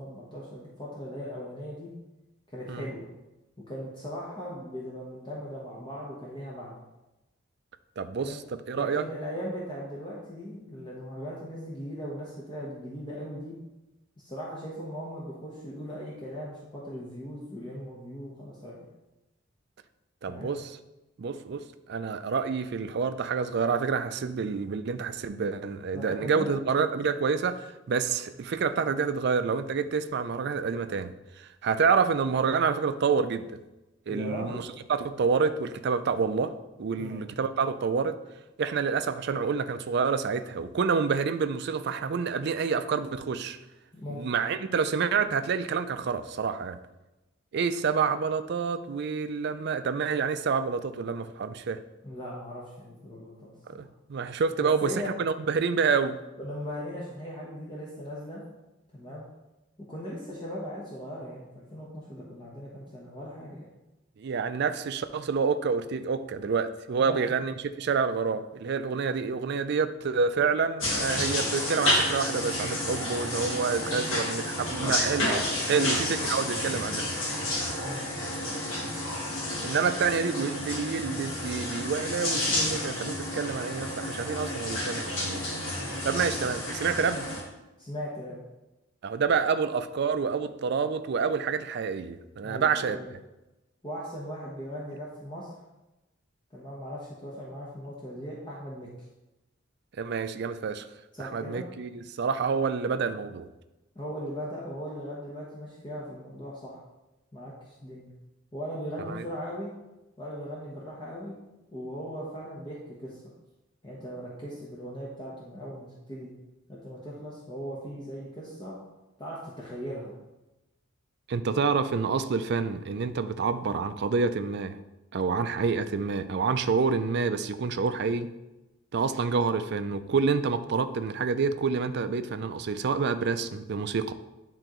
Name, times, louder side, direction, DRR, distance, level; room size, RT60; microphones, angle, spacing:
voice 1, 0.0-1.9 2.5-3.1 3.7-6.8 8.2-8.4 8.7-13.5 14.2-18.7 20.3-20.5 25.9-26.5 34.1-34.7 37.0-37.3 43.9-44.2 52.0-53.8 54.6-55.1 56.4-58.4 58.9-59.3 59.9-63.7 67.0-67.3 75.6-75.9 77.8-78.1 85.7-86.3 87.8-88.4 92.4-93.1 93.8-95.5 96.5-98.9 101.1-101.6 103.9-106.8 107.3-108.1 108.5-109.7 110.2-111.4 111.7-113.2 113.8-116.3 116.7-118.7 119.2-120.1, equal, 25° left, -5 dB, 1.0 m, -38 dB
voice 2, 8.0-8.4 8.7-9.0 20.2-20.7 21.2-33.4 34.1-34.6 34.9-36.5 36.8-38.2 38.6-43.6 44.1-46.8 47.5-51.8 53.7-54.9 55.2-56.2 64.2-75.3 75.6-77.1 79.6-85.4 86.0-87.3 89.0-93.0 100.0-100.9 101.2-103.5 109.1-109.3 121.3-124.8 125.1-128.3 128.9-134.1, right 5 dB, 60° right, 11 dB, 0.4 m, -28 dB
sound 1, 70.8-87.4, left 1 dB, 85° left, 1.9 m, -30 dB
9.9 x 3.8 x 3.0 m, 1.0 s
head